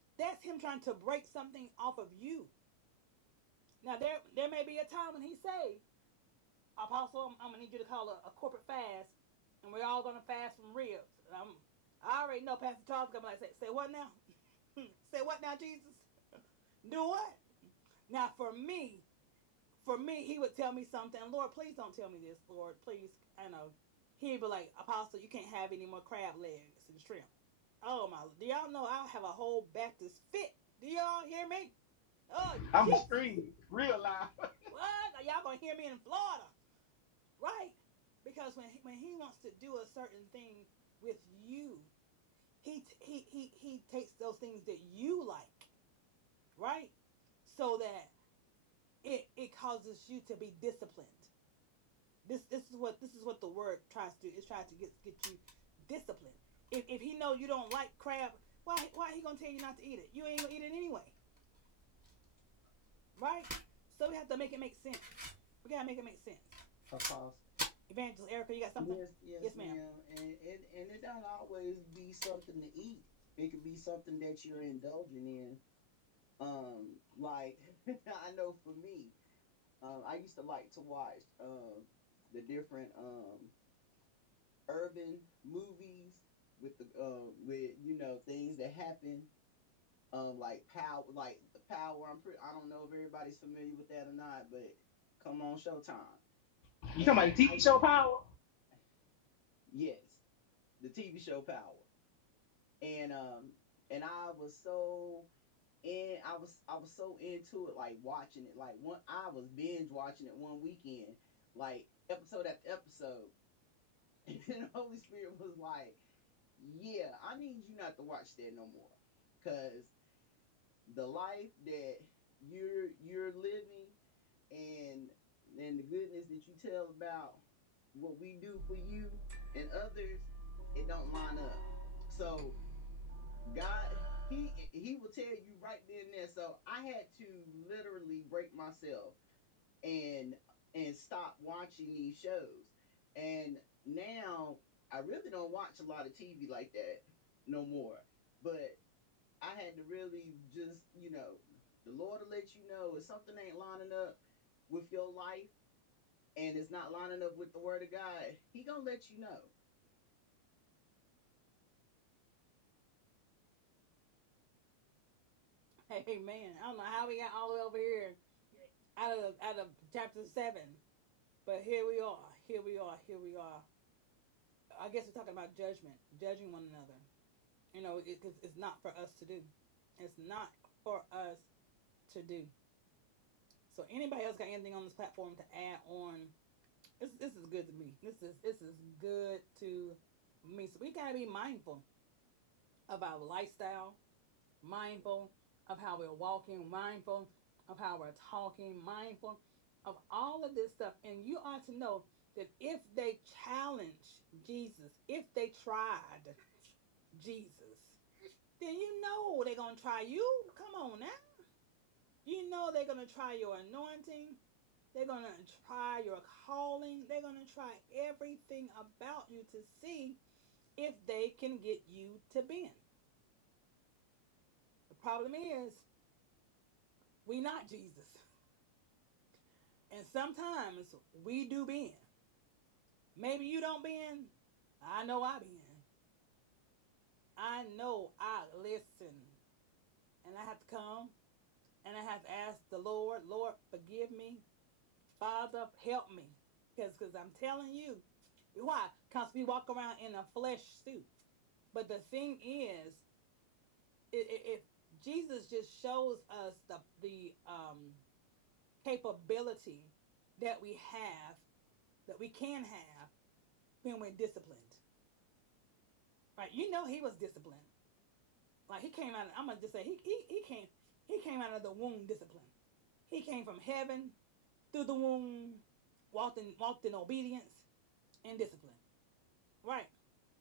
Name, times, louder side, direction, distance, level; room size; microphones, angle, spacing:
voice 1, 0.2-2.5 3.8-5.8 6.8-9.1 9.6-11.6 12.0-14.2 14.8-16.0 16.3-16.4 16.8-17.4 17.6-17.7 18.1-19.0 19.8-23.1 23.4-23.7 24.2-27.3 27.8-30.5 30.8-31.7 32.3-33.0 34.7-36.5 37.4-37.7 38.2-40.6 41.0-41.9 42.6-45.5 46.6-46.9 47.5-48.1 49.0-51.1 52.2-55.4 55.9-56.3 56.7-58.4 58.7-61.1 63.2-63.5 64.0-65.3 65.6-66.4 67.9-69.0 69.4-69.8 165.9-168.2 168.5-168.7 169.0-170.8 171.5-173.6 174.7-177.0 177.7-179.5 180.0-180.5 180.9-181.4 182.1-182.5 183.7-186.3 187.0-190.0 190.4-191.8 192.9-194.0 194.6-195.3 195.7-197.3 197.7-199.4 199.8-202.0 202.4-206.3 206.6-206.7 207.1-208.3 208.6-211.3 212.3-214.4 214.9-220.1 220.8-222.7 225.0-225.8 227.3-228.2 229.9-232.0 233.2-234.3 234.8-235.8 237.4-239.3 240.2-241.1 241.8-244.4 245.2-246.3 246.8-248.0 248.5-251.0 251.7-253.0 254.1-254.6 254.9-258.0 258.8-259.9 260.4-261.4 262.1-263.1 263.8-264.7 266.4-267.6 268.7-270.7 271.1-272.5 273.1-274.1 274.7-275.6 276.1-277.5 278.2-278.8 279.6-279.9, right 11 dB, 80° right, 1.5 m, -43 dB
voice 2, 32.7-33.4 33.7-34.7 96.8-98.3, left 9 dB, 90° left, 2.1 m, -29 dB
sound 1, 54.4-74.0, equal, 10° right, 0.5 m, -52 dB
voice 3, 66.9-67.4 68.8-73.0 73.4-75.6 76.4-79.1 79.8-81.9 82.3-83.5 84.7-86.2 86.6-89.3 90.1-91.4 91.7-94.7 95.2-96.2 97.0-97.7 99.7-100.1 100.8-101.8 102.8-103.5 103.9-105.2 105.8-111.2 111.6-111.8 112.1-113.3 114.3-115.9 116.6-118.9 119.4-119.8 120.9-122.1 122.4-124.0 124.5-125.1 125.5-127.4 127.9-129.2 129.5-130.2 130.7-131.6 132.1-132.5 133.4-134.0 134.3-139.1 139.8-140.4 140.7-142.6 143.2-144.6 144.9-147.0 147.5-148.0 148.4-148.8 149.4-151.6 151.9-154.1 154.7-155.5 156.4-159.5, left 6 dB, 70° left, 1.9 m, -45 dB
sound 2, 128.6-134.7, right 2 dB, 55° right, 0.6 m, -43 dB
4.8 x 3.0 x 2.6 m
omnidirectional pair, 3.4 m